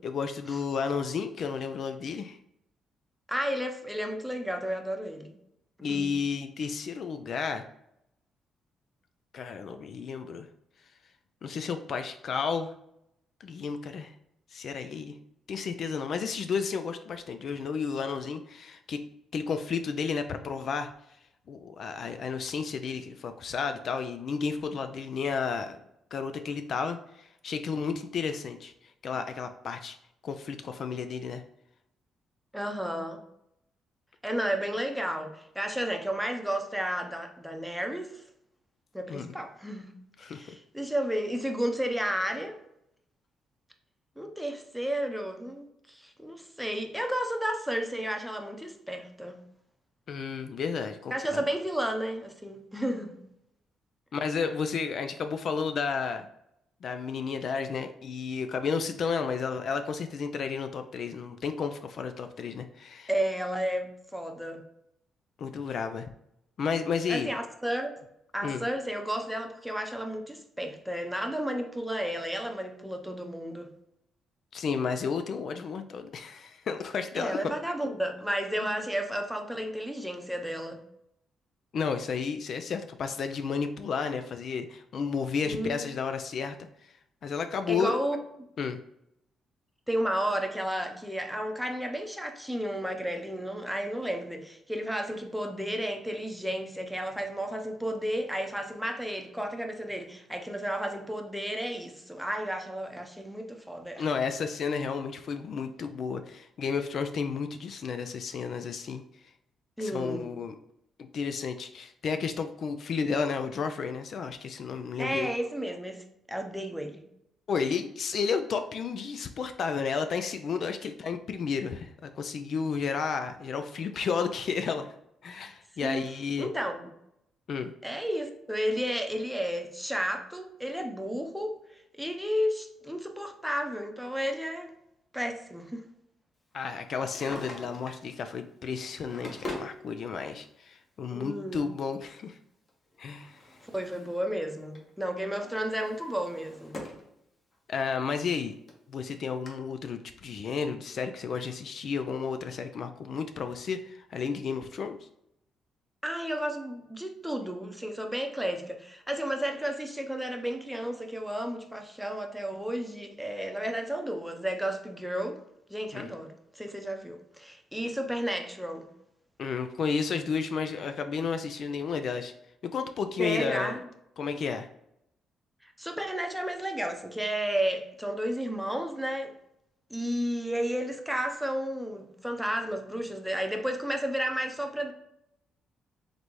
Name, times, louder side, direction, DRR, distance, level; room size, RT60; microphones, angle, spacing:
voice 1, 0.0-2.4 5.8-7.6 9.3-10.5 11.4-12.7 13.4-14.1 14.5-15.2 15.5-19.0 19.3-20.9 21.5-25.8 26.1-28.7 29.0-30.0 30.2-31.4 39.1-39.3 40.2-40.6 50.1-51.4 54.1-56.3 56.8-63.1 65.4-66.1 66.6-67.3 68.4-68.6 74.5-77.5 78.6-78.8 81.7-86.5 86.8-86.9 87.2-88.0 88.6-88.8 104.0-109.0 109.8-110.6 111.0-115.3 117.5-124.9 125.2-126.5 127.5-127.7 136.5-142.4 143.0-143.4 147.7-148.6 148.9-155.1 165.9-166.1 169.4-172.3 172.7-173.8 174.2-174.7, left 5 dB, 60° left, 8 dB, 0.3 m, -32 dB
voice 2, 3.3-5.3 5.8-6.1 32.5-33.2 34.2-38.2 38.9-39.9 40.3-42.6 44.2-49.4 51.1-53.2 63.1-64.6 67.1-67.9 68.3-73.7 77.2-80.8 85.4-85.8 87.7-88.2 89.9-104.0 109.8-110.3 115.0-117.0 125.8-126.0 126.4-126.9 127.8-134.7 135.1-135.8 141.1-141.6 143.6-146.8 156.0-165.4 165.7-166.3 166.5-168.9 173.2-173.9 175.6-179.3 179.9-184.9, equal, ahead, 3 dB, 0.7 m, -32 dB
Drawer open or close, 136.9-138.1 138.8-139.7 140.8-140.9 142.7-144.2 144.5-144.9 145.4-147.1 147.5-147.6 148.3-148.4 148.7-148.8 149.5-149.6, left 1 dB, 40° left, 1.1 m, -42 dB
4.0 x 3.3 x 3.1 m, 0.80 s
cardioid pair, 90°, 0 cm